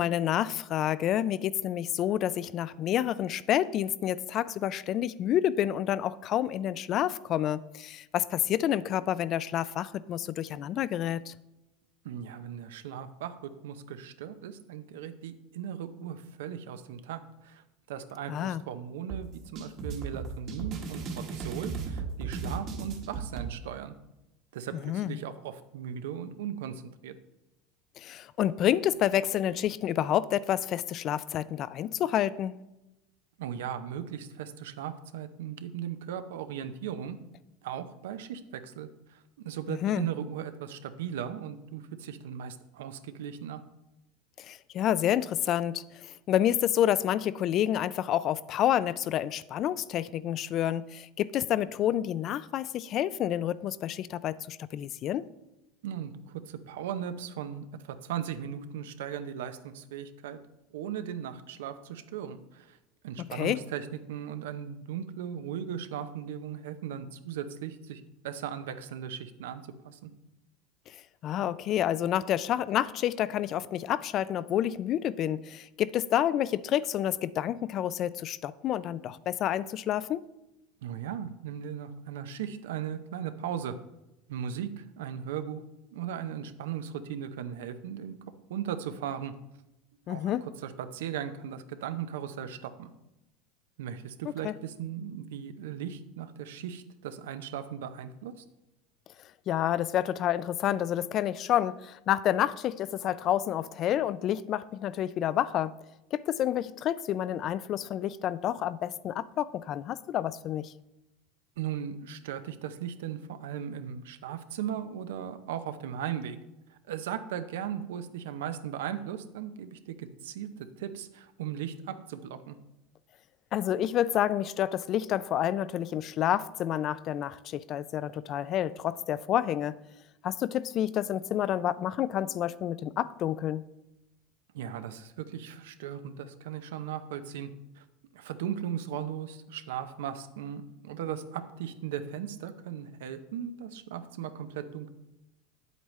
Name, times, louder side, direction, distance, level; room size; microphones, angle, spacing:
voice 1, 0.0-11.3 18.3-18.6 24.8-25.2 28.0-32.6 39.7-40.1 44.4-55.3 63.2-63.6 70.9-71.0 71.2-80.3 90.1-90.5 94.4-94.5 99.5-105.7 106.1-110.7 123.5-129.8 130.2-133.6, left 11 dB, 40° left, 0.3 m, -29 dB
voice 2, 12.0-17.6 17.9-23.9 24.5-27.1 33.4-37.2 37.6-43.6 55.8-60.4 60.7-62.8 63.0-70.1 80.8-83.7 84.3-85.6 85.9-88.1 88.5-89.3 90.1-90.3 90.6-92.9 93.8-98.3 111.6-116.4 116.7-122.6 134.5-137.5 137.8-137.9 138.1-144.9, right 9 dB, 85° right, 0.6 m, -37 dB
sound 1, 19.1-23.5, right 5 dB, 45° right, 1.3 m, -36 dB
8.8 x 8.1 x 3.1 m
supercardioid pair, 130°, 0 cm